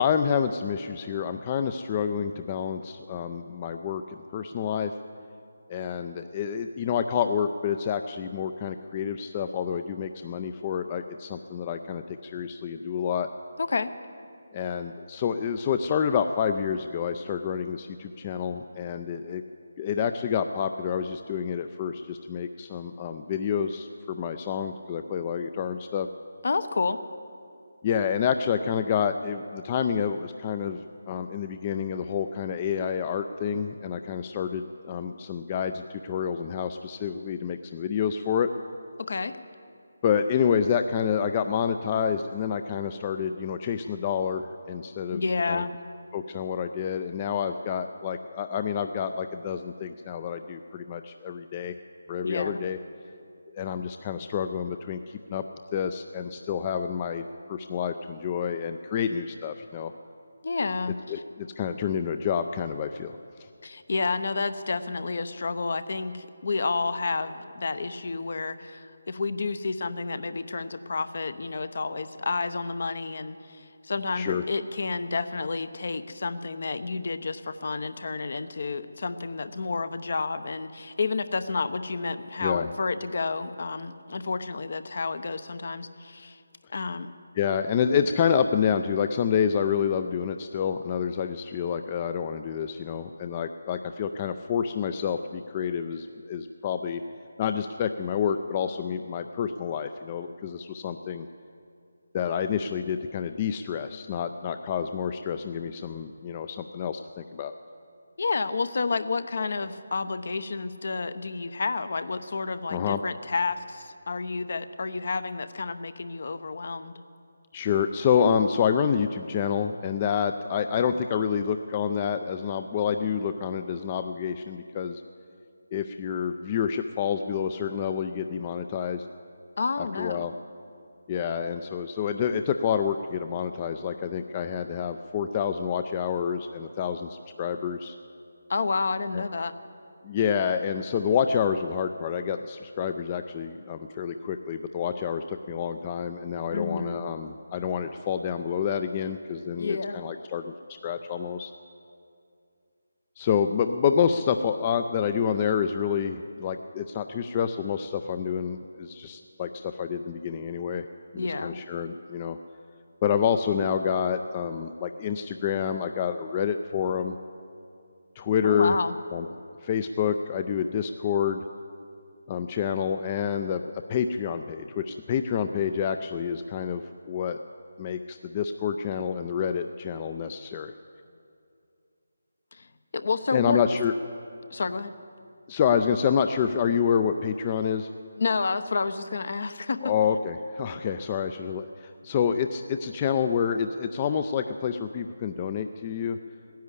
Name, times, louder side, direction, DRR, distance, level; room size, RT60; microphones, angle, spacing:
voice 1, 0.0-4.9 5.7-13.3 14.5-19.4 19.8-26.1 27.8-38.5 40.0-45.2 45.5-45.6 46.1-51.8 52.1-52.8 53.5-55.4 55.7-59.9 61.1-63.2 74.1-74.4 82.4-82.7 87.4-97.0 97.4-101.3 102.1-107.5 112.7-113.0 117.5-125.0 125.7-129.1 129.8-130.3 131.1-138.0 139.1-139.2 140.0-150.5 150.8-151.5 153.2-160.9 161.1-162.4 163.0-167.2 168.2-168.8 169.1-169.3 169.6-171.4 172.3-173.6 173.9-177.4 177.8-180.7 183.3-183.9 185.5-187.9 189.8-196.2, left 7 dB, 25° left, 9 dB, 0.4 m, -28 dB
voice 2, 13.6-13.9 26.4-27.0 39.0-39.4 45.1-45.7 52.2-52.6 60.4-61.2 63.6-86.4 86.7-87.1 108.2-116.9 129.6-130.3 138.5-139.5 146.5-147.0 149.6-150.0 161.2-161.6 168.4-169.0 182.5-183.6 184.5-184.9 188.2-189.9, left 4 dB, 55° left, 12 dB, 0.8 m, -30 dB
16.0 x 10.5 x 8.2 m, 2.5 s
figure-of-eight pair, 160°, 0 cm